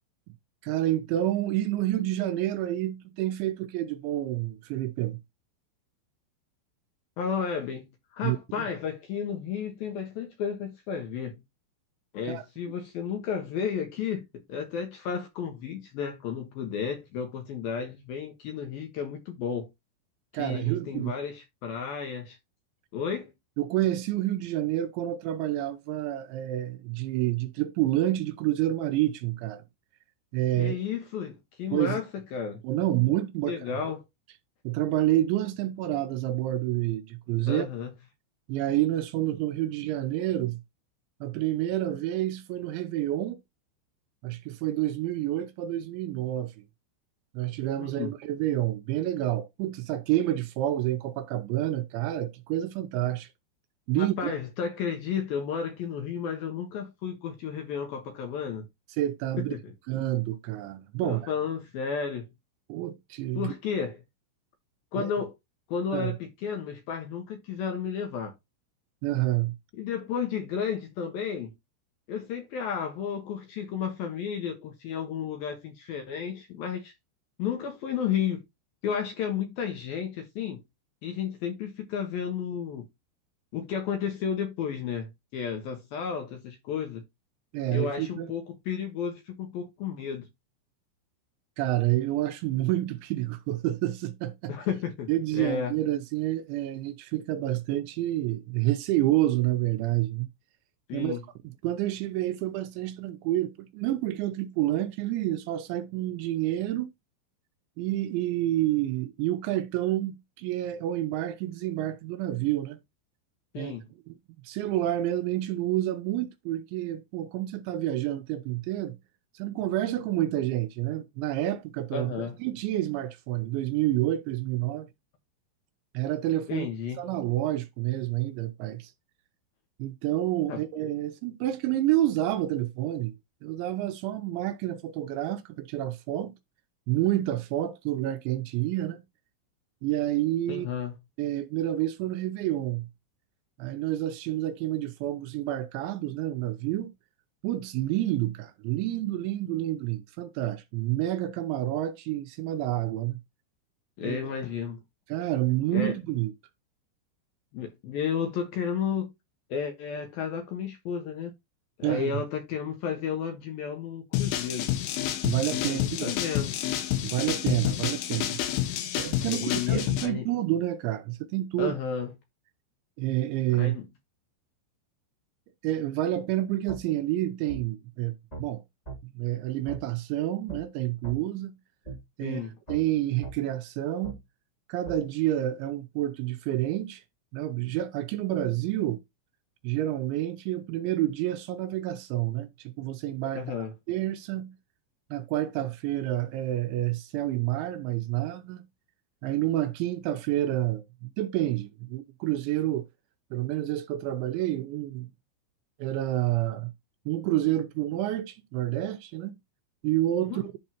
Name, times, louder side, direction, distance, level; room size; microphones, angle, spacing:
voice 1, 0.6-5.2 8.2-8.7 12.3-12.4 20.3-21.2 23.6-29.6 30.3-30.8 31.7-32.0 32.6-33.6 34.6-37.7 38.5-40.6 41.2-43.4 44.2-46.5 47.3-53.3 53.9-54.3 59.0-59.5 59.9-61.3 62.7-63.5 65.0-65.1 65.9-66.1 69.0-69.5 87.5-88.3 91.6-94.5 95.1-100.3 100.9-101.2 101.4-106.9 107.8-112.8 113.6-113.7 114.1-114.2 114.4-119.0 119.4-122.1 122.4-124.9 125.9-126.7 127.0-128.9 129.8-133.1 133.4-136.3 136.9-139.0 139.8-140.7 141.2-142.9 143.6-146.9 147.4-153.2 154.0-154.3 155.1-156.3 161.8-162.2 165.2-166.1 167.0-168.4 169.0-171.7 173.0-173.8 175.6-178.6 179.2-181.5 182.2-182.4 182.7-184.2 184.7-187.0 187.3-189.0 189.6-193.4 193.9-194.6 195.1-198.6 199.2-202.9 203.3-205.1 205.8-206.7 207.1-209.4 209.8-210.5, right 14 dB, 80° right, 2.8 m, -28 dB
voice 2, 7.2-11.4 12.1-19.7 20.4-22.4 22.9-23.3 30.6-32.6 33.4-34.0 37.5-37.9 47.8-48.1 53.9-58.7 59.4-59.7 61.0-62.3 63.4-64.0 64.9-65.3 65.7-68.3 69.8-71.5 72.1-76.9 77.4-78.4 78.8-80.6 81.0-82.9 83.5-87.0 87.7-90.3 94.5-95.7 100.9-101.2 113.5-113.9 121.9-122.3 126.5-127.0 130.5-130.6 140.5-140.9 154.0-154.8 155.7-155.9 157.5-159.1 159.5-161.3 161.8-164.7 165.6-166.6 169.2-170.3 171.6-172.1 173.6-173.9 182.2-182.6 193.3-193.7 210.3-210.4, left 7 dB, 65° left, 2.5 m, -32 dB
sound 1, 164.1-170.1, left 12 dB, 85° left, 3.8 m, -29 dB
sound 2, 176.7-176.8 177.5-177.6 178.3-178.5 178.9-179.0 179.7-179.8 180.5-180.6 181.0-181.2 181.9-182.0 182.7-182.8 183.2-183.4 184.0-184.2 184.9-185.0, right 4 dB, 25° left, 0.8 m, -38 dB
11.0 x 5.4 x 2.9 m
omnidirectional pair, 5.7 m